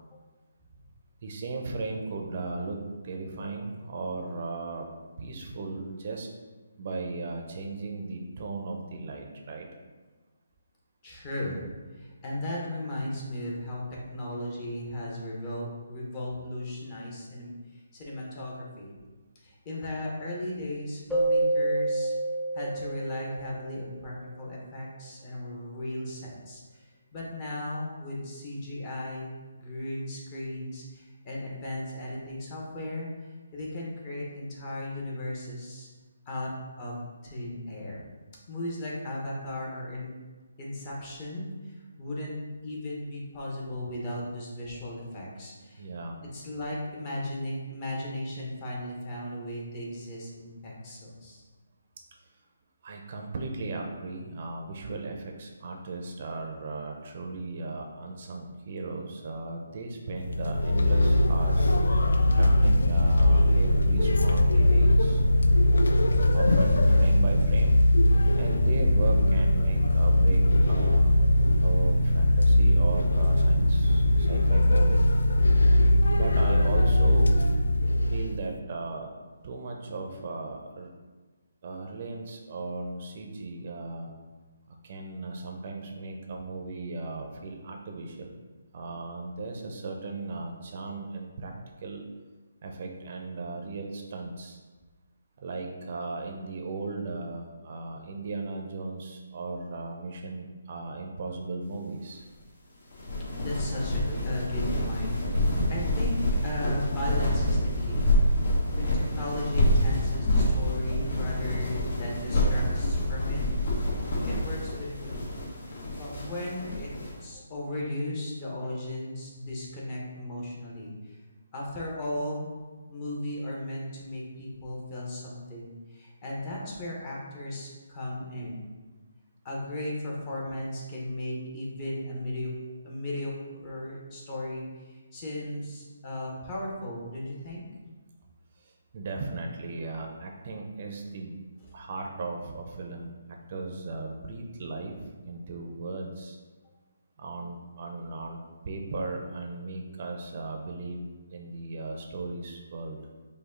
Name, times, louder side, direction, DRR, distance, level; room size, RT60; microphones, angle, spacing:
voice 1, 1.2-4.9 5.2-6.3 6.8-9.7 45.8-46.2 52.8-61.7 62.0-65.2 66.3-67.8 68.3-71.2 71.6-75.0 76.1-77.3 78.0-79.1 79.4-80.9 81.6-84.1 84.7-88.4 88.7-91.5 91.8-92.0 92.6-94.6 95.4-102.2 110.2-110.3 138.9-141.3 141.7-146.4 147.2-148.4 148.6-151.1 151.3-153.0, right 3 dB, 45° right, 2 dB, 0.5 m, -36 dB
voice 2, 11.0-11.7 12.0-18.9 19.4-22.1 22.5-35.9 36.3-38.0 38.5-40.1 40.6-42.4 42.6-45.9 46.3-51.4 103.4-108.1 108.8-113.4 113.9-114.0 114.3-115.4 116.0-116.9 117.2-121.2 121.5-122.5 122.9-128.6 129.4-132.6 132.8-137.6, left 1 dB, 30° left, -4 dB, 1.1 m, -36 dB
Keyboard (musical), 21.1-23.8, right 2 dB, 5° left, 0.3 m, -28 dB
sound 1, 60.2-78.4, left 1 dB, 80° left, 0.4 m, -21 dB
sound 2, 102.9-117.1, left 1 dB, 65° left, 1.2 m, -27 dB
5.0 x 2.3 x 3.8 m, 1.3 s
hypercardioid pair, 155°, 0 cm